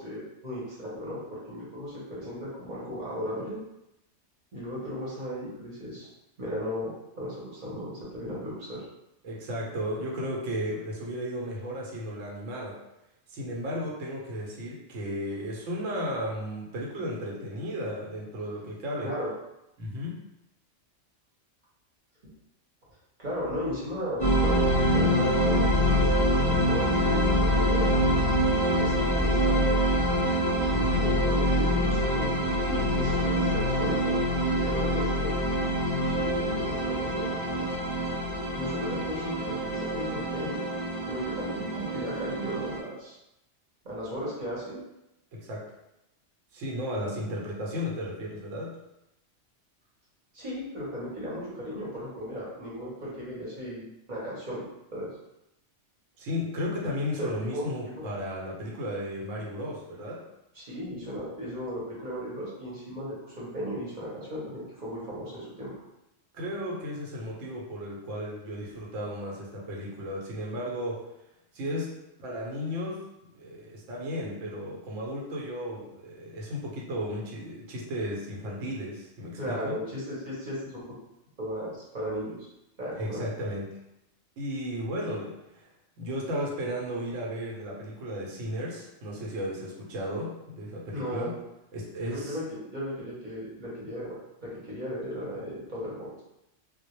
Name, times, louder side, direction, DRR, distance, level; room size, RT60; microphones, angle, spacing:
voice 1, 0.0-3.6 4.5-6.1 6.4-6.9 7.2-8.8 19.0-19.3 23.2-24.6 24.9-28.0 28.8-29.8 30.7-32.3 32.6-35.3 35.9-38.1 38.5-40.6 41.1-43.2 43.8-44.8 50.3-54.6 54.9-55.1 57.2-57.7 57.9-58.0 60.5-65.7 78.4-78.5 79.4-80.9 81.4-82.4 82.8-83.2 90.9-91.4 92.1-96.2, equal, 45° right, -6 dB, 0.8 m, -36 dB
voice 2, 9.2-12.8 13.3-19.1 19.8-20.2 30.7-31.0 45.3-45.7 46.5-48.8 56.2-60.2 66.3-71.0 71.5-71.9 72.2-73.0 73.3-79.7 82.9-83.8 84.4-85.7 86.0-91.3 91.7-92.4, equal, 90° right, -2 dB, 0.9 m, -34 dB
sound 1, 24.2-42.8, equal, 40° left, 0.3 m, -25 dB
2.1 x 2.0 x 2.9 m, 0.89 s
omnidirectional pair, 1.3 m